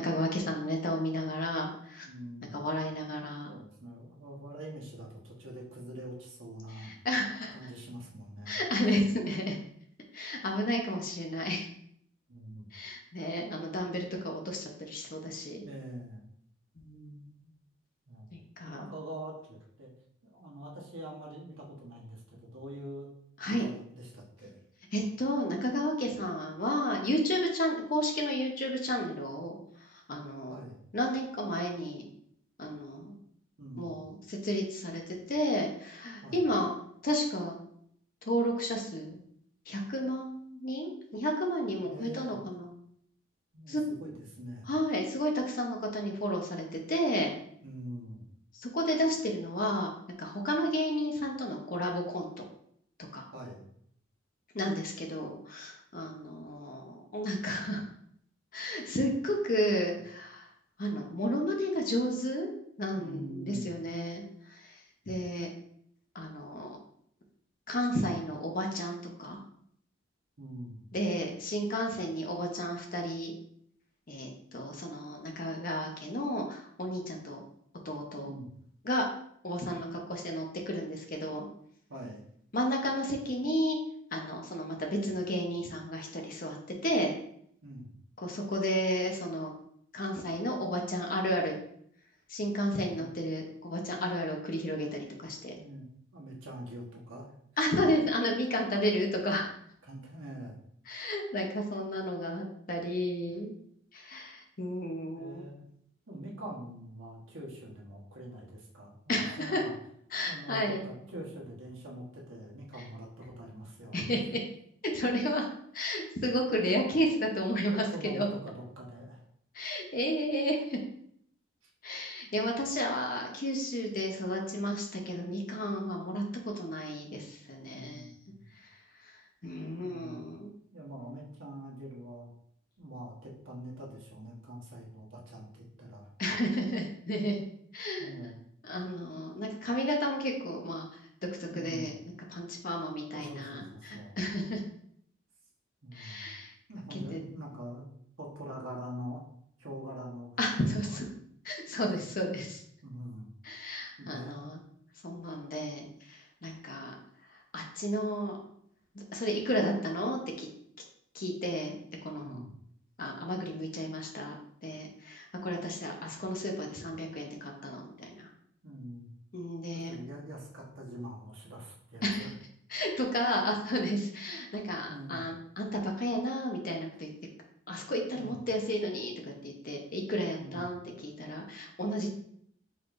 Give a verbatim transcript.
か脇さんのネタを見ながら、うなんかん。笑いながら、そうですね。笑い飯だと途中で崩れ落ちそうな感じしますもんね。あれですね。危ないかもしれない。うん。ね、あのダンベルとか落としちゃったりしそうだし。ええうん、なんか、中川家って、あの、私あんまり見たことないんですけど、どういう方はい。でしたっけ？えっと、中川家さんは YouTube チャンネル、公式の YouTube チャンネルを、あの、はい。何年か前に、あの、うん。もう設立されてて、はい。今、確か登録者数ひゃくまん人？ にひゃく 万人も超えたのかえな。え、す、すごいですね。はい、すごいたくさんの方にフォローされてて、うん。そこで出してるのは、なんか他の芸人さんとのコラボコントとかはい。なんですけど、あのーなんかすっごく、あの、モノマネが上手なうん。んですよね。で、あの、関西のおばちゃんとか、うん。で、新幹線におばちゃん二人、えーっと、その中川家のお兄ちゃんと弟うん。がおばさんの格好して乗ってくるんですけど、はい。真ん中の席に、あの、そのまた別の芸人さんが一人座ってて、うん。こうそこで、その関西のおばちゃんあるある、新幹線に乗ってるおばちゃんあるあるを繰り広げたりとかして、うん。アメちゃん牛とか、あ、そうです。あの、みかん食べるとか、簡単、えなんかそんなのがあったり、うーえん。ええみかんは九州でもくれないですか？私なんか、あの、どっはい。か九州で電車乗っててみかんもらったことありますよ。それは、すごくレアケースだと思いますけど。横浜とかどっかで。ええいや、私は九州で育ちましたけど、みかんはもらったことないですうね。ん。うーん。いや、まあ、アメちゃんあげるは、まあ、鉄板ネタでしょうね。関西のおばちゃんって言ったら。ね、ええ、あの、なんか髪型も結構、まあ、独特で、うん。なんかパンチパーマみたいそうそうな、そうそう。うん。ほんで、かけて、なんか、と虎柄の、ヒョウ柄のあ、服とか。そうそう。そうです、そうです。うん。で、あの、そうなんで、なんか、あっちの、それいくらだったのってきき聞いて、で、この、うん。あ、甘栗剥いちゃいました。で、あ、これ私、あそこのスーパーでさんびゃくえんで買ったのみたいな。うん。んで、それや、安かった自慢をしだすってやつ。とか、あ、そうです。なんか、うん。あ、あんたバカやな、みたいなこと言って、あそこ行ったらもっうん。と安いのに、とかって言って、いくらやっうん。たんって聞いたら、同じ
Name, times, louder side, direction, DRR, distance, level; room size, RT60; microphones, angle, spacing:
voice 1, 0.0-2.1 2.5-3.5 6.8-7.5 8.5-9.6 10.1-11.7 12.7-15.6 16.8-17.3 18.3-18.9 23.4-23.7 24.9-29.5 30.1-30.6 30.9-32.1 32.6-33.2 33.8-35.0 35.3-36.7 37.0-37.6 38.3-39.2 39.7-42.7 43.7-43.8 44.7-47.3 48.6-49.9 50.2-52.3 53.1-53.3 54.5-57.8 58.5-60.4 60.8-62.5 62.8-64.2 65.1-65.5 66.1-66.7 67.7-69.4 70.9-73.3 74.1-77.4 77.8-78.3 78.8-79.1 79.4-81.5 82.5-83.8 84.1-86.6 86.8-87.2 88.2-89.5 89.9-91.6 92.3-95.5 97.6-99.5 100.9-103.5 103.9-105.4 109.1-109.6 110.1-110.8 113.9-114.4 114.8-115.5 115.7-117.8 118.1-118.3 119.5-120.8 121.8-126.2 126.6-128.1 129.4-130.5 136.2-137.4 137.7-138.1 138.7-140.9 141.4-141.9 142.3-144.6 145.9-146.5 147.1-147.2 150.4-151.1 151.4-152.6 153.4-154.6 155.0-156.9 157.5-158.4 159.1-160.5 161.1-161.8 162.0-162.3 163.0-164.4 164.6-168.3 169.3-169.9 172.0-172.3 172.7-177.1 177.7-182.1, equal, 45° left, 2 dB, 0.7 m, -32 dB
voice 2, 2.0-2.6 3.3-6.9 7.5-8.6 12.3-12.7 15.6-16.3 18.1-18.3 18.6-19.9 20.2-23.1 23.4-24.6 30.5-30.8 33.6-34.0 36.2-36.4 41.6-42.4 43.5-44.7 47.6-48.3 53.3-53.6 62.9-63.7 70.4-70.9 78.2-78.5 81.9-82.2 87.6-87.9 92.8-93.1 95.6-95.9 96.1-97.3 99.8-100.6 105.1-105.6 106.1-109.7 110.3-114.0 117.5-119.2 121.6-121.7 127.6-128.5 129.8-130.2 130.7-132.3 132.8-136.1 138.0-138.4 141.5-141.9 143.1-144.2 145.8-146.3 146.7-147.9 148.2-149.2 149.6-150.3 150.8-151.0 151.7-151.9 152.2-152.3 152.8-153.3 154.0-154.5 162.2-162.5 168.6-169.1 169.7-172.3 174.9-175.2 178.1-178.4 180.4-180.7, right 1 dB, 90° right, -2 dB, 1.2 m, -44 dB
4.9 x 4.0 x 2.5 m, 0.67 s
head